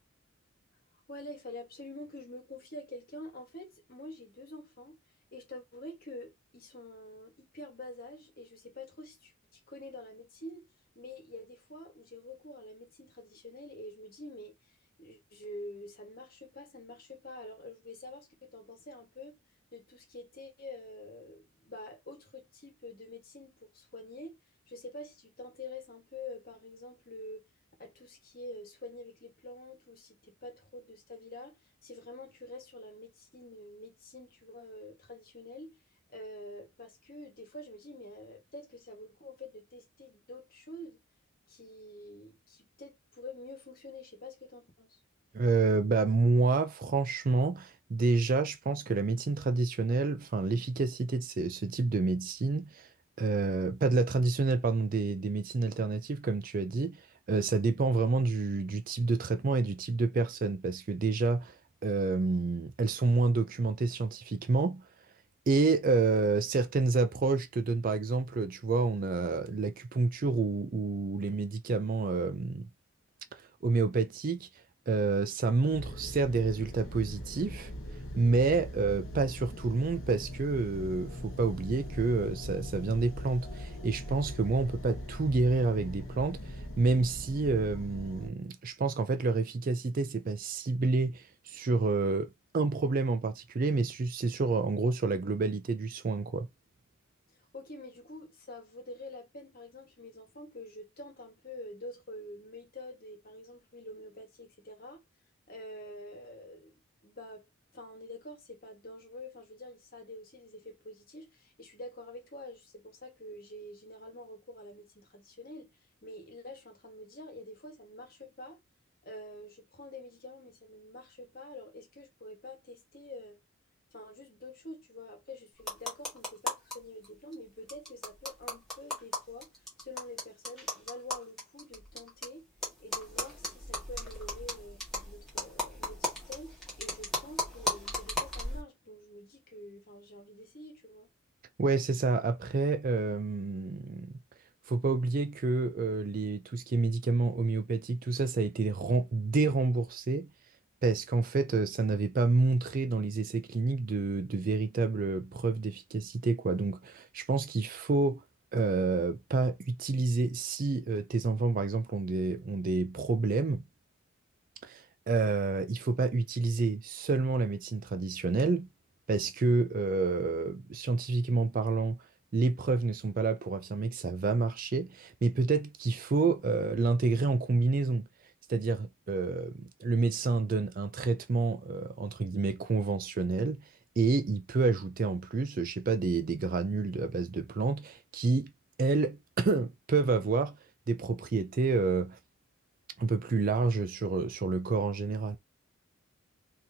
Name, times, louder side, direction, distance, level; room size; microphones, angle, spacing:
voice 1, 1.1-5.0 5.3-10.7 10.9-14.7 15.0-19.4 19.7-24.4 24.7-27.5 27.8-35.8 36.1-41.0 41.5-45.0 97.3-105.0 105.5-115.7 116.0-118.6 119.0-123.4 123.9-129.5 129.8-132.5 132.8-141.1, left 1 dB, 45° left, 1.3 m, -47 dB
voice 2, 45.3-52.9 53.2-57.0 57.3-61.6 61.8-64.8 65.5-72.7 73.3-74.5 74.9-77.7 78.2-92.3 92.5-96.5 141.6-144.2 144.7-150.3 150.8-158.2 158.5-163.6 164.6-168.7 169.1-172.0 172.3-178.1 178.5-183.6 184.0-188.5 188.8-190.6 190.9-192.2 193.0-195.4, right 3 dB, 40° right, 0.4 m, -29 dB
sound 1, 75.7-88.3, equal, 85° left, 1.2 m, -41 dB
chattering teeth, 125.6-126.7 127.0-127.1 127.3-127.4 127.7-132.2 132.6-138.6, left 2 dB, ahead, 1.5 m, -36 dB
3.9 x 2.9 x 2.7 m
head